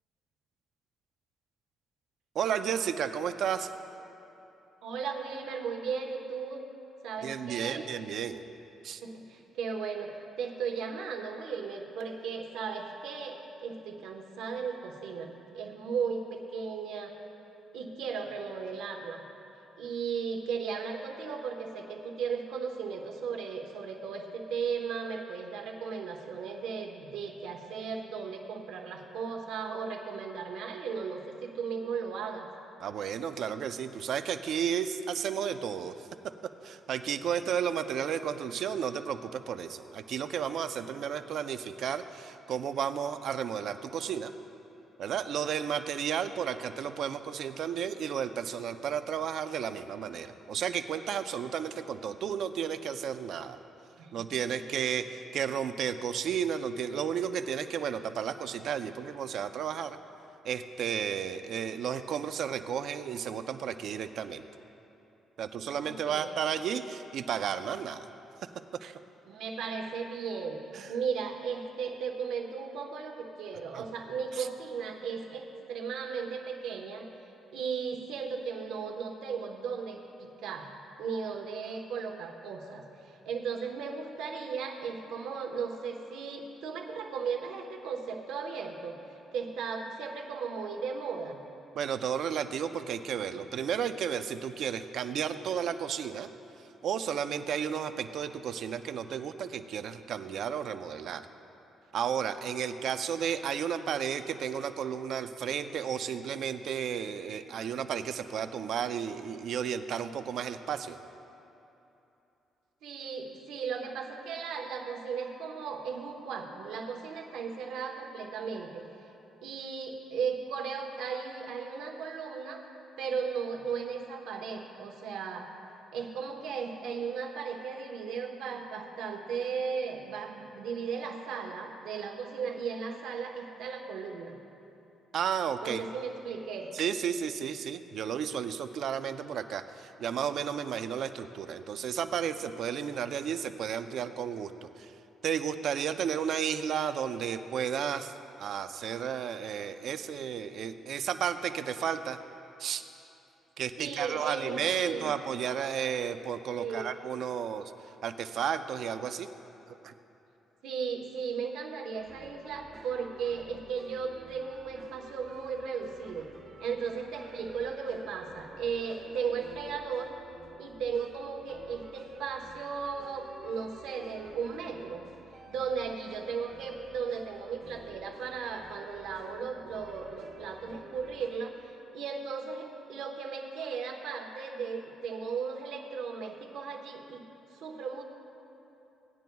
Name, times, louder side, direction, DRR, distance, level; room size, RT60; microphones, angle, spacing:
voice 1, 2.3-3.7 7.2-8.4 8.8-9.0 32.8-36.0 36.6-44.3 45.0-53.6 54.1-60.0 60.4-64.4 65.4-68.1 68.8-69.0 70.7-70.9 73.7-73.9 74.4-74.5 91.8-96.3 96.8-101.2 101.9-111.0 135.1-135.8 136.7-144.9 145.2-152.2 152.6-152.8 153.6-157.7 158.0-159.3 159.7-159.9, right 8 dB, 70° right, 10 dB, 0.5 m, -33 dB
voice 2, 4.8-6.6 7.0-7.8 9.0-10.1 10.4-17.1 17.7-19.2 19.8-32.5 54.0-54.2 54.7-54.9 65.8-66.3 69.3-70.6 70.9-77.1 77.5-80.7 81.0-91.4 112.8-118.8 119.4-122.6 123.0-125.5 125.9-134.4 135.6-136.7 153.8-155.1 156.5-156.9 160.6-166.3 166.6-170.1 170.6-175.0 175.5-187.2 187.5-188.0, right 6 dB, 85° right, 3 dB, 1.1 m, -36 dB
sound 1, 162.0-181.3, right 3 dB, 55° right, 1.4 m, -51 dB
18.0 x 10.5 x 2.3 m, 3.0 s
cardioid pair, 90°, 0 cm